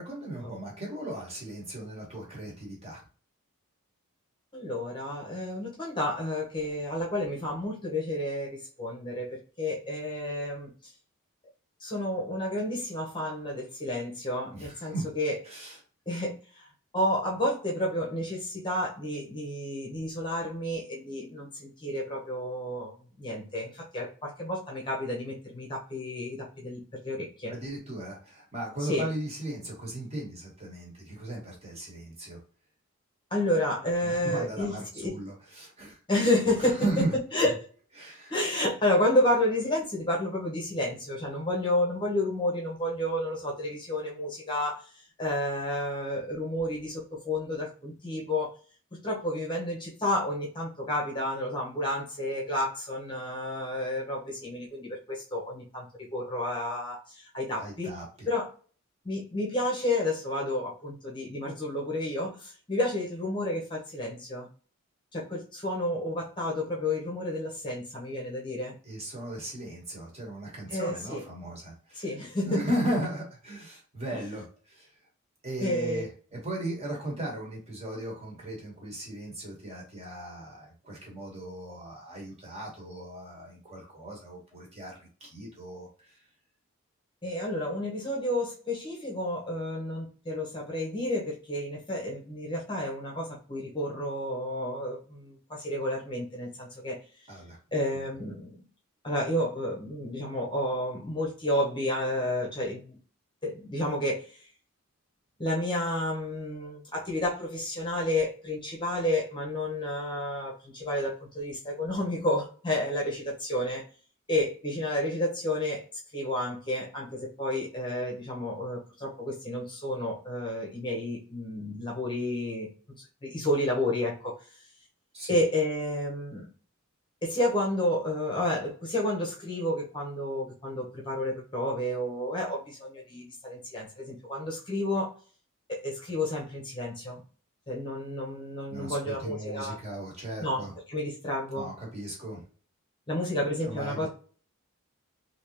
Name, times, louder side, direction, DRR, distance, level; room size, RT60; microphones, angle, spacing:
voice 1, 0.0-3.0 14.5-15.1 15.4-15.8 27.5-32.4 34.0-36.0 36.6-37.1 38.0-38.3 57.6-58.3 68.8-72.1 72.4-74.9 75.4-86.1 97.3-97.6 125.1-125.4 138.7-140.7 141.5-142.4 143.6-144.1, right 1 dB, 30° right, -2 dB, 1.3 m, -36 dB
voice 2, 4.5-10.7 11.8-15.4 16.1-16.7 16.9-27.5 28.8-29.1 33.3-35.2 36.1-37.6 38.3-44.8 45.2-48.5 49.0-57.9 58.3-58.5 59.0-64.5 65.1-68.7 70.7-71.2 72.0-72.6 74.1-74.2 75.6-76.0 87.2-97.0 97.7-98.6 99.0-103.0 103.4-104.4 105.4-113.8 114.3-115.8 116.1-122.7 123.0-124.3 125.3-126.5 127.2-135.1 135.7-137.2 137.7-139.8 140.4-141.7 143.1-144.1, left 1 dB, 20° left, -2 dB, 0.9 m, -31 dB
3.5 x 2.8 x 3.0 m, 0.39 s
head